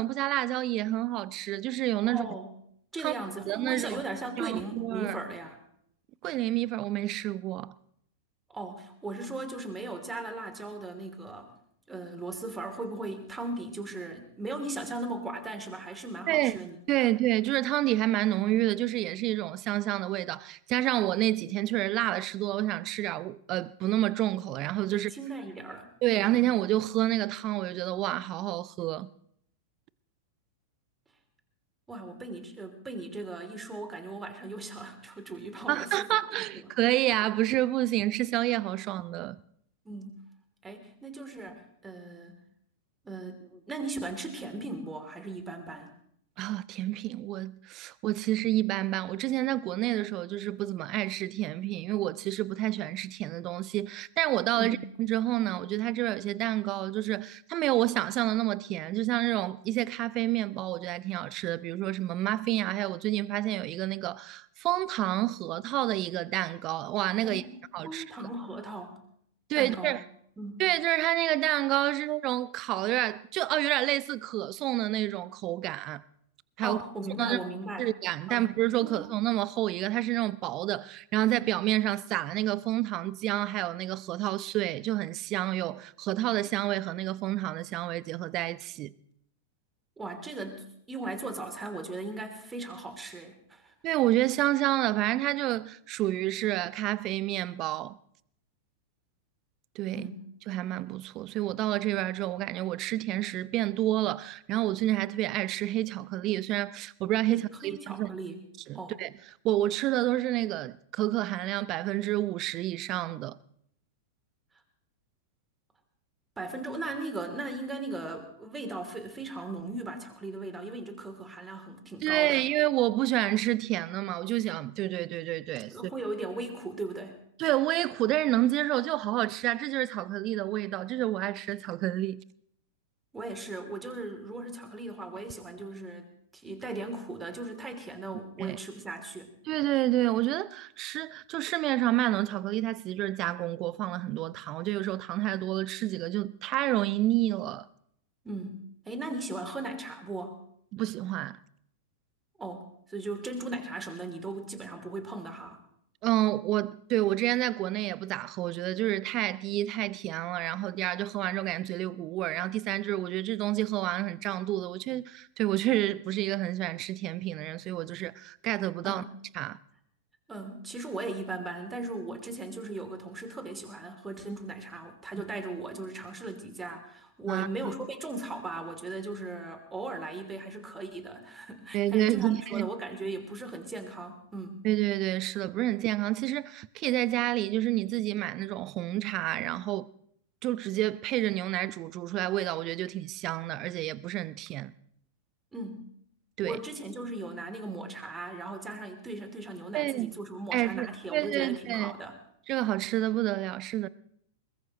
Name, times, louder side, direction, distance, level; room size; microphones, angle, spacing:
voice 1, 0.0-2.3 3.0-3.1 3.5-4.0 4.4-5.2 6.2-7.7 16.3-25.1 26.0-29.1 35.7-39.4 46.4-67.4 67.7-68.0 69.5-70.0 70.6-76.0 76.6-76.8 77.2-77.4 77.8-88.9 93.8-98.0 99.8-100.1 100.5-108.1 108.7-109.1 109.4-113.4 122.0-125.7 127.4-132.2 138.4-138.6 139.5-147.7 150.7-151.4 156.0-169.0 169.3-169.6 177.3-177.5 181.7-182.7 184.6-189.9 190.4-194.7 196.4-196.6 199.7-200.1 200.5-201.9 202.5-203.9, right 15 dB, 35° right, 0.6 m, -29 dB
voice 2, 2.1-2.5 2.9-5.6 8.5-11.5 11.9-16.8 24.9-25.9 26.1-26.3 31.9-36.1 36.5-36.6 39.8-40.2 40.6-42.4 43.0-45.9 54.5-54.8 67.2-69.0 69.5-70.0 70.4-70.6 76.6-77.9 78.3-78.5 78.8-79.0 90.0-93.7 99.9-100.2 107.3-108.4 108.7-109.0 116.4-122.4 125.7-127.2 133.1-139.3 148.2-150.4 152.4-152.6 152.9-155.6 168.8-169.1 170.3-184.6 195.5-195.9 196.4-202.2, right 2 dB, 15° right, 3.0 m, -38 dB
22.0 x 20.5 x 3.1 m
figure-of-eight pair, 95°, 0 cm